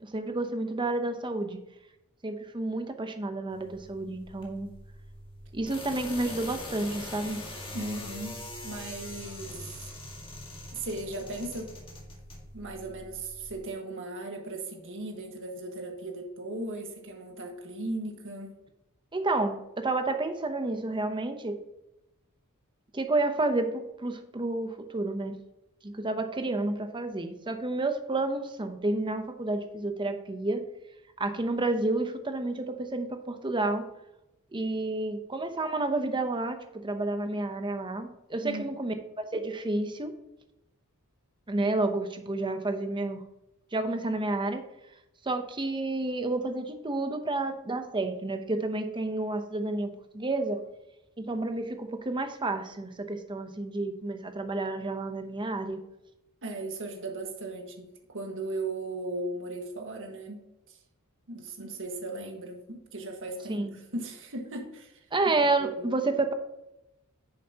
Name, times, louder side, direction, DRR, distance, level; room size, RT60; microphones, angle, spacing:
voice 1, 0.0-1.6 2.2-4.7 5.5-7.4 19.1-21.6 22.9-25.4 25.8-30.6 31.2-33.9 34.5-40.1 41.5-43.2 43.7-44.6 45.2-50.6 51.2-55.8 63.5-63.8 65.1-66.3, right 2 dB, 20° right, 7 dB, 0.8 m, -30 dB
sound 1, 3.5-13.6, left 1 dB, 25° left, 1.8 m, -43 dB
voice 2, 7.7-9.7 10.7-11.7 12.5-18.5 38.4-38.7 56.4-60.4 60.7-60.8 61.3-65.0 65.6-65.9, right 2 dB, 60° right, 3 dB, 1.6 m, -37 dB
9.6 x 7.1 x 2.9 m, 0.90 s
head